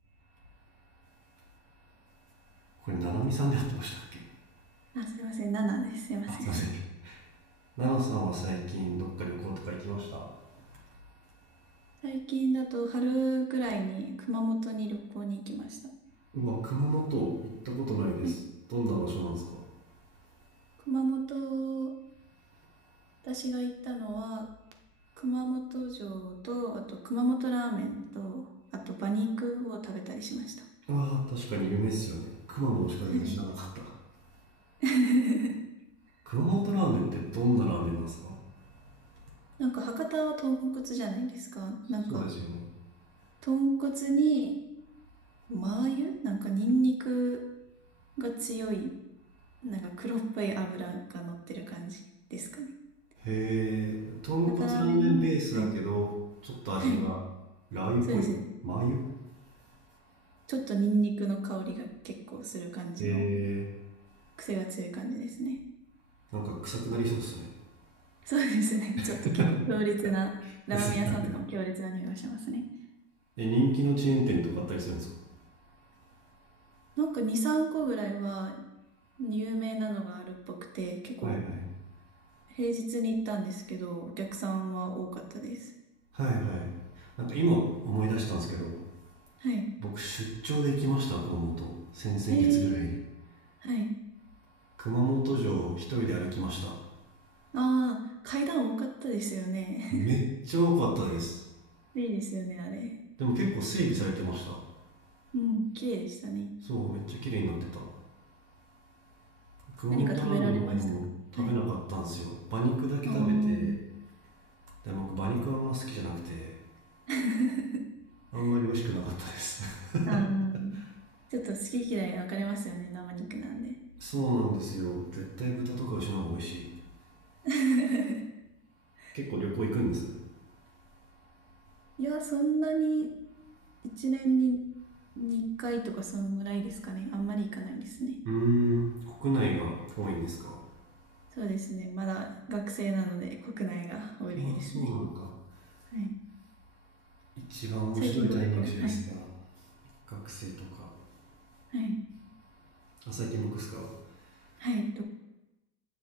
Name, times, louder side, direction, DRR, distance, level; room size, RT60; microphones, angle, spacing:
voice 1, 2.8-4.2 6.3-6.8 7.0-7.2 7.8-10.3 16.3-18.4 18.7-19.6 30.9-33.9 36.3-38.4 42.1-42.6 53.2-56.1 56.4-57.2 57.7-58.3 58.6-59.0 63.0-63.7 66.3-67.5 69.0-69.5 70.7-71.3 73.4-75.1 81.2-81.6 86.1-86.7 87.2-88.8 89.8-92.9 94.8-96.7 99.9-101.4 103.2-104.6 106.6-107.8 109.8-111.0 111.3-113.8 114.8-116.5 118.3-120.2 124.0-126.7 129.1-130.1 138.2-138.9 139.2-140.6 144.3-145.3 147.5-149.2 150.1-150.9 153.1-153.9, right 2 dB, 50° right, 0 dB, 1.2 m, -30 dB
voice 2, 4.9-6.7 12.0-15.9 18.2-18.3 20.9-21.9 23.2-24.5 25.2-28.4 28.7-30.5 33.1-33.4 34.8-35.6 39.6-42.3 43.4-44.6 45.5-47.4 48.2-48.9 49.6-52.0 52.3-52.7 54.6-55.7 56.8-57.1 58.1-58.5 60.5-63.3 64.4-65.6 68.2-69.2 69.7-70.3 70.7-72.7 77.0-78.7 79.2-81.4 82.5-85.7 89.4-89.7 92.3-92.8 93.6-93.9 97.5-100.2 101.9-103.0 105.3-106.6 109.9-110.8 111.4-111.5 113.0-113.8 117.1-117.9 118.3-118.4 120.1-120.8 121.3-123.8 127.4-128.3 129.0-129.2 132.0-133.1 133.8-134.7 135.2-138.2 141.3-144.9 145.9-146.1 148.0-149.0 151.7-152.0 154.6-155.0, right 3 dB, 80° right, 3 dB, 1.0 m, -31 dB
7.1 x 6.8 x 2.2 m, 0.99 s
supercardioid pair, 180°, 35 cm